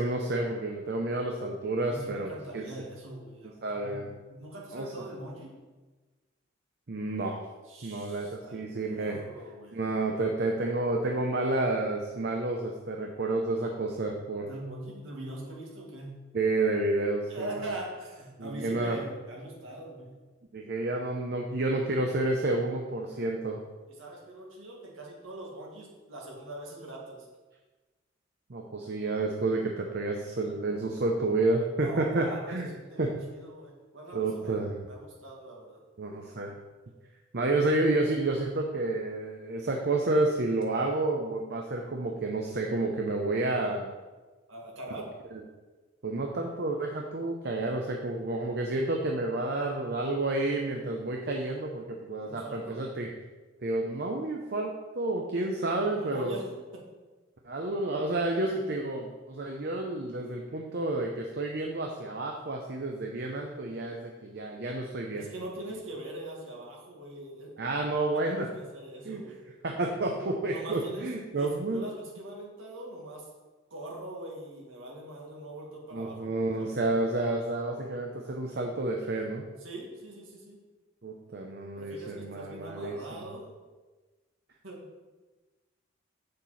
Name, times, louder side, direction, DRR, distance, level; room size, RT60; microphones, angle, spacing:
voice 1, 0.0-2.7 3.6-4.1 4.7-4.9 6.9-7.4 7.8-9.2 9.7-14.5 16.3-17.7 18.4-19.0 20.5-23.6 28.5-32.7 33.0-33.2 34.1-34.9 36.0-36.6 37.3-43.9 45.3-45.4 46.0-53.1 53.6-56.4 57.4-65.3 67.6-68.5 69.0-69.2 69.6-71.9 75.9-79.4 81.0-83.2, right 2 dB, 55° right, 1 dB, 0.7 m, -30 dB
voice 2, 1.8-5.5 7.7-9.9 14.5-16.2 17.3-20.2 23.9-27.3 31.8-34.6 34.9-35.8 44.5-45.1 52.2-52.8 55.9-56.8 65.1-67.5 68.1-69.4 70.5-73.3 73.7-76.8 79.6-80.6 81.8-83.5 84.6-84.8, right 1 dB, 85° right, -2 dB, 2.1 m, -42 dB
7.5 x 6.6 x 4.2 m, 1.2 s
head